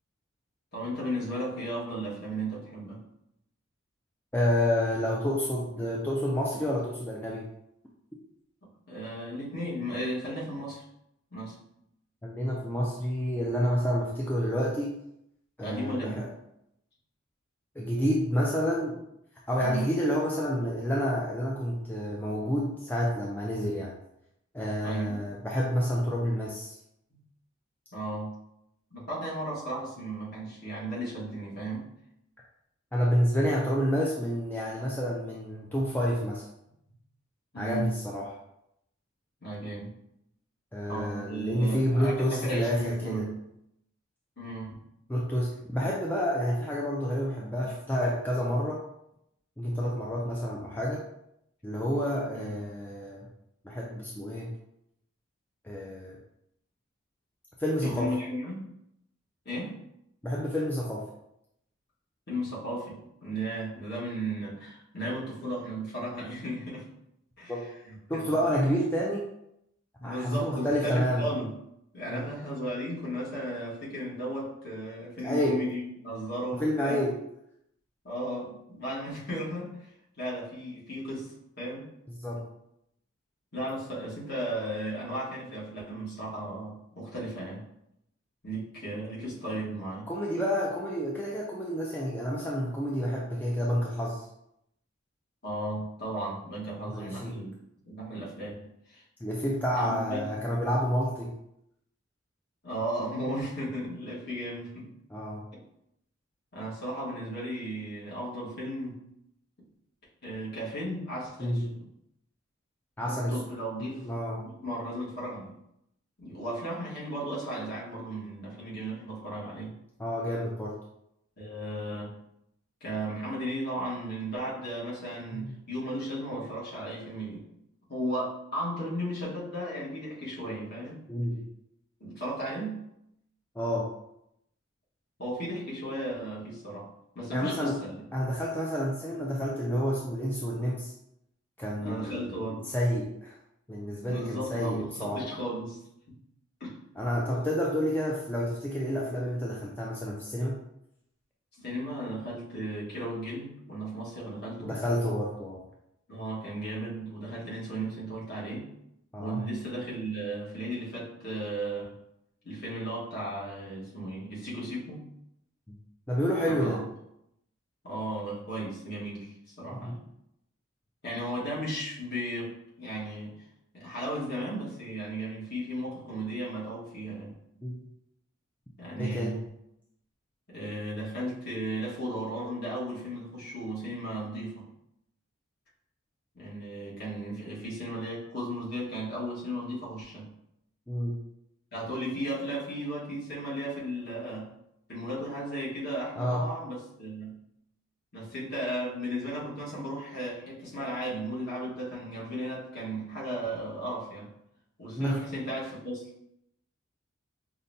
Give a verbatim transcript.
طب انت بالنسبة لك ايه افضل الافلام اللي انت بتحبها؟ آه لو تقصد تقصد مصري ولا تقصد أجنبي؟ آه الاتنين، م- آه، خلينا في المصري مثلا. خلينا في المصري اللي أنا مثلا بفتكره دلوقتي. قديم آه ولا بح... جديد؟ جديد مثلا، أو يعني مم. جديد اللي هو مثلا اللي أنا اللي أنا كنت موجود ساعة لما نزل يعني. ايوه. آه بحب مثلا تراب الماس. اه، اتفرجت عليه مرة الصراحة، بس ما كانش يعني ده اللي شدني، فاهم؟ أنا بالنسبة لي يعني تراب الماس من يعني مثلا من توب فايف مثلا. عجبني امم. الصراحة. لا جامد. اه، آه لأن فيه ال- بلوت تويست في آخر الآخر عشرين كده. برضه. امم. بلوت تويست بحب بقى، يعني في حاجة برضو غريبة بحبها شفتها كذا مرة، يمكن ثلاث مرات مثلا أو حاجة. اللي هو آه بحب اسمه إيه، آه فيلم ايه فيلم ثقافي. حلو يعني؟ ايه؟ بحب فيلم ثقافي. فيلم ثقافي؟ ياه، ده ده من من أيام الطفولة واحنا بنتفرج عليه. بالظبط. شفته بقى وأنا كبير تاني، حسيته بالظبط، مختلف مختلف تماما. خالص. يعني مم. احنا احنا صغيرين كنا مثلا افتكر ان دوت آه، فيلم عيب، كوميدي بنهزره فيلم وبتاع. عيب. اه، بعد ما كبرنا، لا ده في في قصة، فاهم؟ بالظبط. لا بس بس انت آه، انواعك يعني في الافلام الصراحة مختلفة يعني. ليك آه، ليك ستايل معين. كوميدي بقى، كوميدي كده كده كوميدي الناس يعني. أنا مثلا كوميدي بحب كده كده بنك الحظ. اه طبعا، بنك الحظ من ماشي. احلى من احلى الافلام. الإفيه بتاع يعني آه، كانوا بيلعبوا مالتي. اه، موت. لا، في جامد. اه. انا الصراحه بالنسبه لي افضل فيلم آه، كفيلم عسل مم. اسود. ده عسل أسود. التوب، لو جه في اه. مية مره لازم اتفرج عليه. وافلام احمد حلمي برضو، اسف على الازعاج برضو من الافلام الجميله اللي بحب اتفرج عليه. اه جامد برضه. آه، كمحمد هنيدي طبعا، من بعد مثلا يوم ملوش لازمه ما بتفرجش على اي فيلم ليه. هو عنتر ابن ابن شداد ده يعني فيه ضحك شويه، فاهم؟ مم. اتفرجت عليه. اه هو فيه ضحك شويه فيه الصراحه، بس يعني مفيش مثلا قصه يعني. انا دخلت مثلا السينما، دخلت اللي هو اسمه الانس والنمس. انا دخلته كان برضه. سيء. بالنسبه لي كان بالظبط، ما سيء بصراحه. اتبسطتش خالص. انا طب تقدر تقول لي كده لو تفتكر ايه الافلام اللي انت دخلتها مثلا في السينما؟ السينما انا دخلت كيرة والجن، كنا في مصيف دخلته. دخلته برضه اه. اه كان جامد. ودخلت الانس والنمس اللي انت قلت عليه. اه. ولسه داخل آه، في العيد اللي فات آه، الفيلم اللي هو بتاع آه، اسمه ايه، السيكو سيكو. ده بيقولوا حلو ده. اه. اه كويس، جميل الصراحة يعني. يعني هو ده مش ب يعني حلاوة زمان، بس يعني جميل، في في مواقف كوميدية متعوب فيها يعني. ايه يعني تاني؟ آه، دخلت آه، لف ودوران، ده أول فيلم تخشه سينما نظيفة. يعني كان في في سينما اللي هي كوزموس ديت، كانت أول سينما نظيفة أخشها. مم. هتقولي في أفلام في دلوقتي السينما اللي هي في ال- في المولات وحاجات زي كده أحلى اه. طبعا، بس بس أنت بالنسبة لي أنا كنت مثلا بروح حتة اسمها العابد، مول العابد ده كان جنبنا هنا، كان حاجة قرف يعني. والسينما تحس إن أنت قاعد في فصل.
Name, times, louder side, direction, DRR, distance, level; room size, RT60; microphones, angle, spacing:
voice 1, 0.7-3.0 8.9-10.8 11.3-11.5 15.6-16.3 19.6-19.9 24.8-25.2 27.9-28.3 28.9-31.8 37.5-37.9 39.4-39.9 40.9-43.3 44.4-44.8 52.2-52.6 57.8-58.6 59.4-59.7 62.3-66.9 67.4-67.6 67.8-68.4 70.0-71.5 71.9-77.0 78.0-79.7 80.2-81.9 83.5-87.6 88.4-90.1 95.4-97.5 97.8-98.6 98.9-99.0 99.7-100.2 102.6-104.9 105.5-105.6 106.5-109.0 110.2-111.9 113.0-114.1 114.4-115.5 116.2-119.7 121.4-122.1 122.8-127.4 127.9-131.0 132.0-132.8 135.2-136.9 137.1-138.0 141.8-142.7 144.1-145.8 146.6-146.8 151.6-154.7 156.1-158.7 159.2-161.9 162.4-165.0 166.4-166.8 167.8-170.0 171.0-173.4 173.7-177.3 178.8-179.4 180.5-184.7 186.3-190.3 191.7-194.5 194.9-197.3 198.1-204.3 204.8-206.1, right 1 dB, 50° left, -6 dB, 1.3 m, -35 dB
voice 2, 4.3-7.4 12.2-14.9 15.6-16.3 17.8-19.0 19.5-23.9 24.5-26.8 32.9-36.4 37.6-38.3 40.7-43.2 45.1-48.8 49.6-51.0 51.6-53.2 53.6-54.5 55.6-56.2 57.6-58.1 60.2-61.1 67.5-67.6 68.1-69.2 70.0-71.3 72.1-72.2 75.2-75.6 76.6-77.1 82.1-82.4 90.1-94.3 96.9-97.4 99.2-101.3 105.1-105.4 111.4-111.6 113.0-113.4 114.0-114.4 120.0-120.7 125.3-125.5 131.1-131.4 133.6-133.9 137.3-137.8 138.1-140.9 141.6-142.5 142.7-143.3 143.7-145.2 147.0-150.6 154.6-155.6 159.1-159.4 166.1-166.8 169.8-169.9 177.6-177.8 179.0-179.3 190.9-191.1 196.2-196.4 205.0-205.2, equal, 10° left, -4 dB, 0.3 m, -29 dB
5.3 x 2.2 x 2.6 m, 0.79 s
head